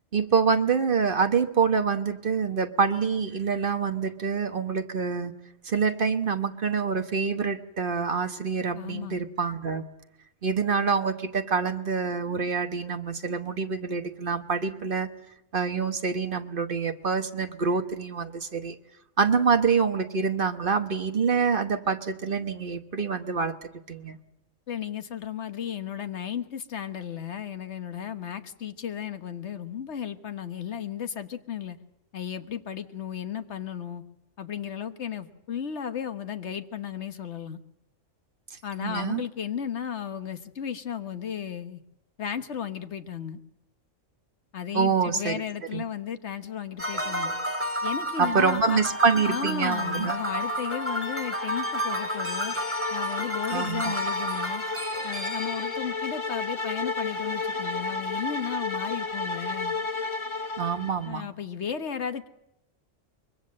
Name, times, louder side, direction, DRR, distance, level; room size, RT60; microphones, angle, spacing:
voice 1, 0.1-5.3 5.6-9.8 10.4-15.1 15.5-18.8 19.2-23.5 23.9-24.2 38.8-39.2 44.7-45.4 45.7-45.8 48.2-50.2 53.5-54.0 60.6-61.3, right 5 dB, 45° right, 8 dB, 1.3 m, -26 dB
voice 2, 8.7-9.2 24.7-31.8 32.1-34.0 34.4-37.6 38.6-41.8 42.2-43.4 44.5-47.3 47.8-48.8 49.2-52.5 52.9-54.6 55.0-59.7 61.0-62.3, left 8 dB, 60° left, 9 dB, 1.5 m, -34 dB
sound 1, 46.8-55.8, equal, 10° right, 3.4 m, -31 dB
sound 2, 49.8-61.2, left 3 dB, 25° left, 0.8 m, -33 dB
24.5 x 23.0 x 7.6 m, 0.85 s
omnidirectional pair, 1.4 m